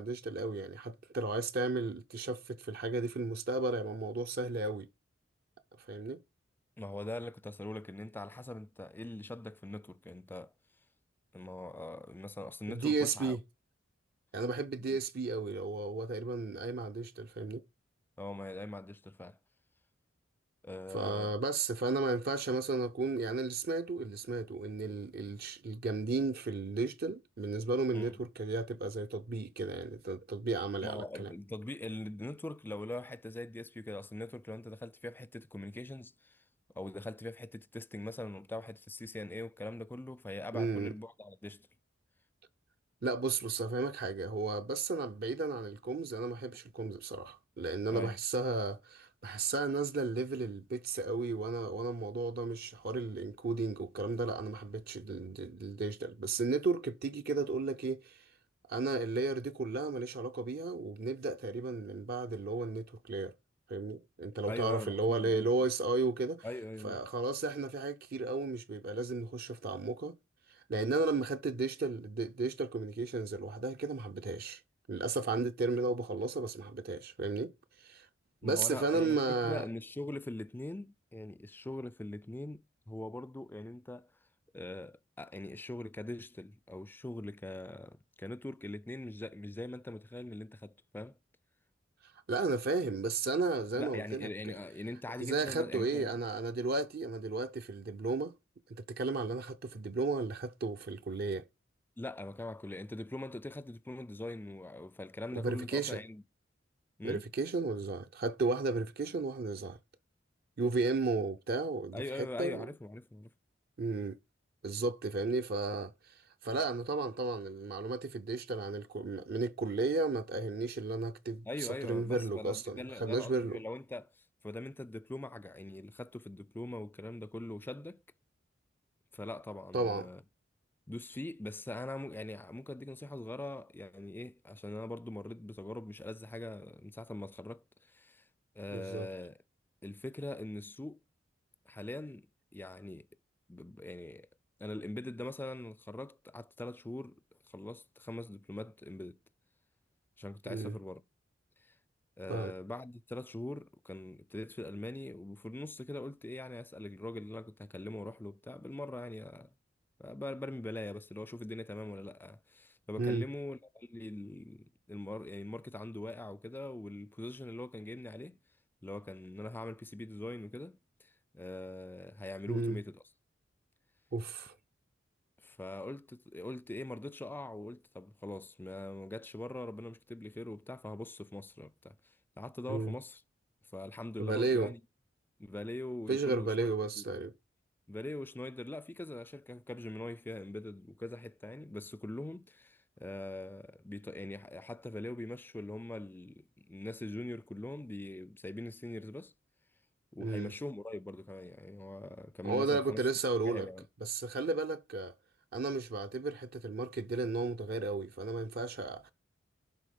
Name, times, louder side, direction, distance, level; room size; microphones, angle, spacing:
voice 1, 0.0-4.9 5.9-6.2 12.7-13.4 14.3-17.6 20.9-31.3 40.5-40.9 43.0-58.2 58.7-63.3 63.7-66.5 66.8-70.1 70.7-74.6 74.9-77.5 77.8-78.1 78.4-79.7 92.3-94.6 95.2-98.3 98.7-101.4 105.4-106.0 107.0-109.8 110.6-112.7 113.8-114.2 114.6-115.9 116.4-123.6 129.7-130.1 138.7-139.1 150.5-150.7 152.3-152.5 163.0-163.2 172.5-172.8 174.1-174.5 182.7-182.9 184.2-184.7 186.1-187.3 200.2-200.5 202.4-203.7 204.0-205.1 205.5-209.1, right 3 dB, 55° right, 0.5 m, -34 dB
voice 2, 6.8-10.5 11.3-13.4 14.8-15.0 18.2-19.4 20.6-21.3 27.9-28.1 30.8-36.4 36.8-41.7 47.9-48.1 64.5-65.5 66.4-67.0 78.4-84.1 84.5-91.2 93.7-96.1 102.0-106.2 107.0-107.2 111.9-113.3 121.4-128.0 129.1-130.2 130.9-138.2 138.6-139.4 139.8-141.0 141.7-142.3 142.5-143.0 143.5-144.3 144.6-147.2 147.5-149.2 150.2-151.0 151.6-151.7 152.2-159.5 160.0-168.4 168.8-173.0 175.4-183.2 183.7-184.8 185.4-186.7 187.0-187.2 187.9-199.3 200.1-203.0 203.4-203.9, left 1 dB, 10° left, 0.4 m, -43 dB
11.5 x 4.0 x 5.2 m
head